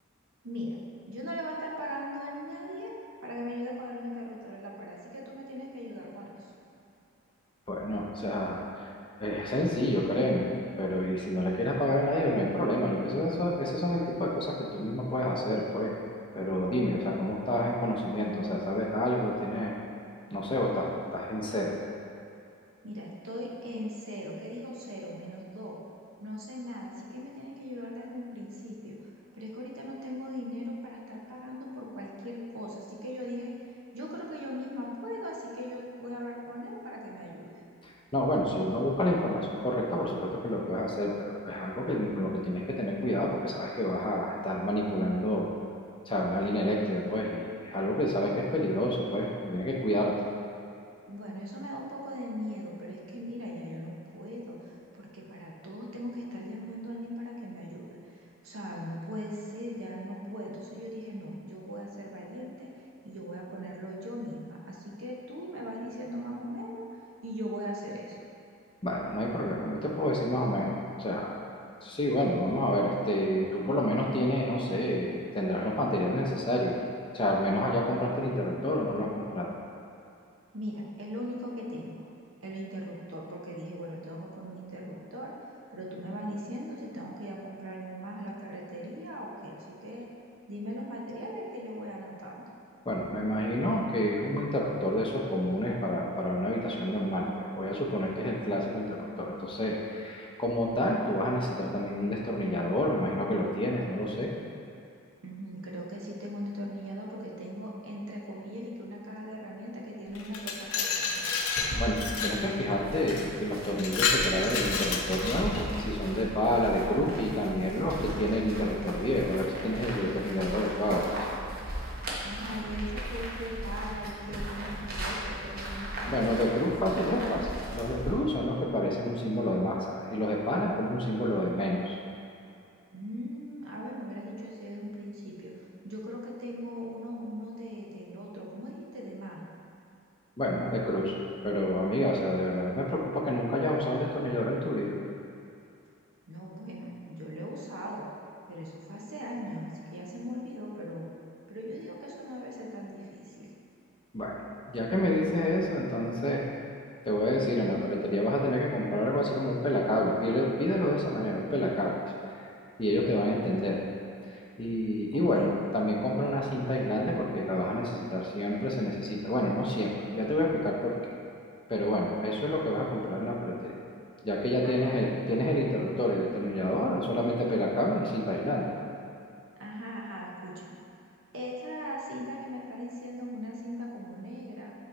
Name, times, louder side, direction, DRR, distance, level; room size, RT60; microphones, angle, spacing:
voice 1, 0.4-0.8 1.1-2.9 3.2-6.5 22.8-25.8 26.2-29.0 29.3-33.6 33.9-37.5 51.1-62.7 63.0-66.8 67.2-68.2 80.5-82.1 82.4-90.1 90.5-92.5 105.2-111.3 122.2-126.2 132.9-139.4 146.3-148.1 148.5-151.1 151.5-153.5 163.3-163.5 165.1-165.5 174.6-175.0 179.6-180.8 181.3-184.7, equal, 70° right, -3 dB, 1.0 m, -39 dB
voice 2, 7.7-8.9 9.2-10.5 10.8-15.9 16.3-19.8 20.3-21.7 37.8-45.5 46.1-50.1 68.8-71.4 71.8-76.7 77.1-79.5 92.9-104.3 111.4-121.2 126.1-132.0 140.4-141.1 141.4-144.9 154.1-156.4 157.0-162.0 162.8-163.8 164.3-170.9 171.7-173.7 174.2-178.9, left 1 dB, 25° left, -2 dB, 0.6 m, -29 dB
Glass, 110.1-112.4 113.1-113.2 113.6-115.7, left 4 dB, 85° left, 0.6 m, -30 dB
sound 1, 111.6-128.1, right 1 dB, 45° right, 1.0 m, -38 dB
8.8 x 3.2 x 3.9 m, 2.6 s
head